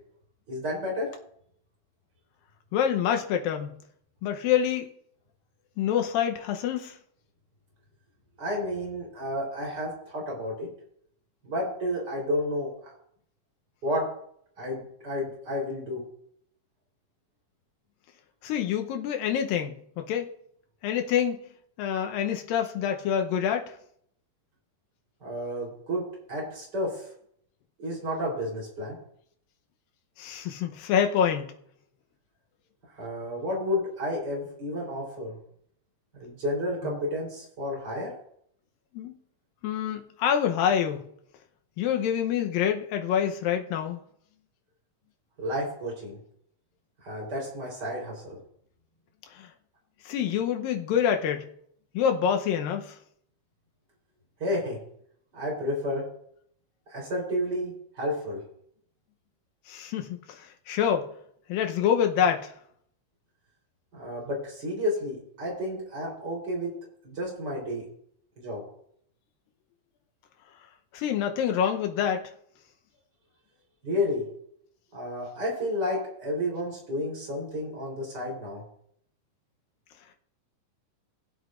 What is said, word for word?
Is that better? Well, much better. But really, no side hustles? I mean, uh, I have thought about it, but uh, I don't know what I, I, I will do. See, you could do anything, okay? Anything, uh, any stuff that you are good at. Uh, good at stuff is not a business plan. Fair point. Uh, what would I ev- even offer? General competence for hire? Hmm, I would hire you. You're giving me great advice right now. Life coaching. Uh, that's my side hustle. See, you would be good at it. You are bossy enough. Hey, hey, I prefer assertively helpful. Sure, let's go with that. Uh, but seriously, I think I am okay with just my day job. See, nothing wrong with that. Really, uh, I feel like everyone's doing something on the side now.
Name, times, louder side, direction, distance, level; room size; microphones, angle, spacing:
voice 1, 0.5-1.1 8.4-10.7 11.4-12.9 13.8-14.1 14.6-16.0 25.2-26.0 26.3-27.1 27.8-29.0 32.9-35.4 36.2-38.1 45.4-46.2 47.0-48.4 54.4-54.8 55.3-56.1 56.9-58.4 63.9-66.7 67.0-67.9 68.4-68.6 73.8-74.2 74.9-78.6, left 1 dB, 30° right, 4.0 m, -31 dB
voice 2, 2.7-3.8 4.2-4.9 5.8-7.0 18.4-20.3 20.8-21.4 21.8-23.7 30.2-31.5 36.8-36.9 38.9-39.1 39.6-41.0 41.8-44.0 49.4-49.5 50.1-51.5 51.9-53.0 59.7-61.1 61.5-62.5 70.9-72.3, left 8 dB, 80° left, 2.5 m, -26 dB
19.5 x 7.9 x 2.5 m
omnidirectional pair, 4.2 m